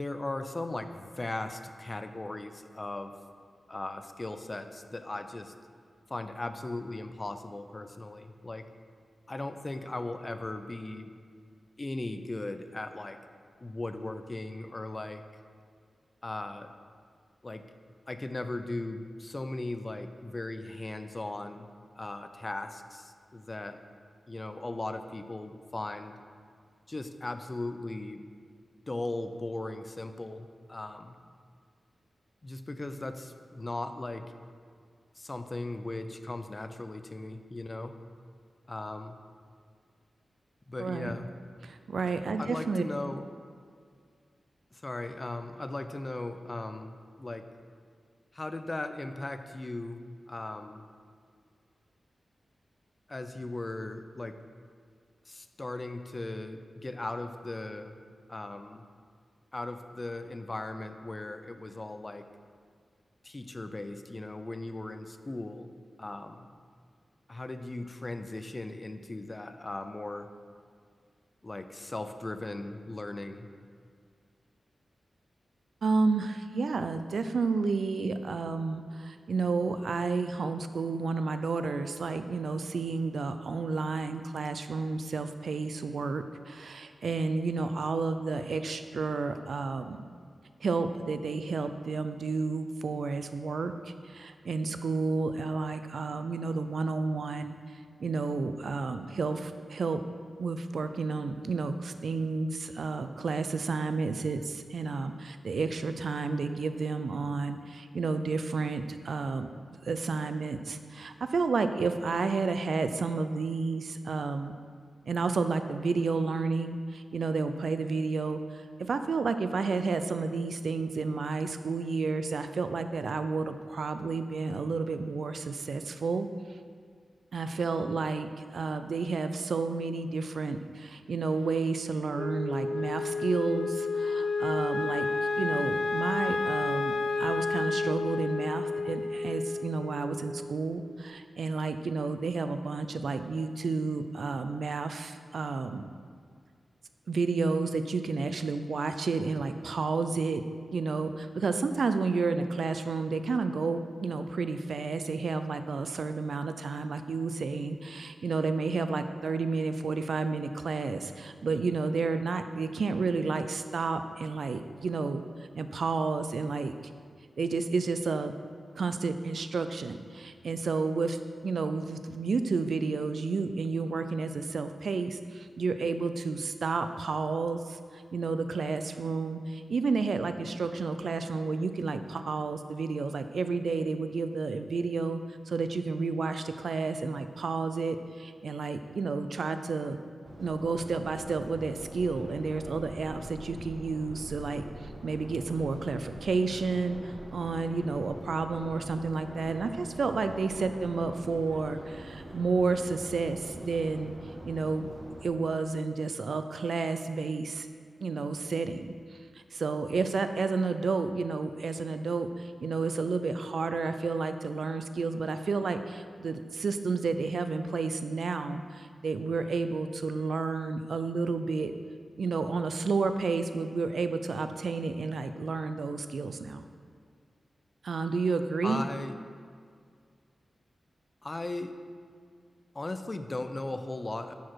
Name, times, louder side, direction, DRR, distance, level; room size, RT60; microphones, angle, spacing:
voice 1, 0.0-3.1 3.7-5.5 6.1-8.7 9.3-11.1 11.8-13.2 13.6-15.2 16.2-16.7 17.4-17.6 18.1-21.7 22.0-23.8 24.3-26.1 26.9-28.2 28.9-31.2 32.4-34.2 35.2-38.0 38.7-39.2 40.7-41.3 42.4-43.2 44.7-46.9 47.2-47.4 48.3-50.0 50.3-50.8 53.1-54.4 55.3-58.0 58.3-58.8 59.5-62.3 63.2-65.7 66.0-66.5 67.3-70.3 71.4-73.5 228.6-229.2 231.2-231.7 232.7-234.3, left 2 dB, 30° left, 8 dB, 0.5 m, -38 dB
voice 2, 40.8-41.1 41.6-42.8 75.8-90.0 90.6-100.0 100.4-109.5 109.8-114.5 115.1-126.3 127.3-135.1 135.4-145.9 147.1-150.4 150.7-165.2 165.5-166.7 167.4-168.3 168.8-190.0 190.4-204.1 204.4-204.9 205.2-207.7 208.0-209.2 209.5-221.7 222.2-226.6 227.8-228.8, right 4 dB, 75° right, 9 dB, 0.4 m, -31 dB
Wind instrument woodwind instrument, 132.1-140.6, left 3 dB, 75° left, 0.7 m, -31 dB
Subway metro underground, 190.3-205.3, right 1 dB, 30° right, 1.1 m, -44 dB
10.0 x 4.8 x 4.6 m, 2.1 s
wide cardioid pair, 110°, 0 cm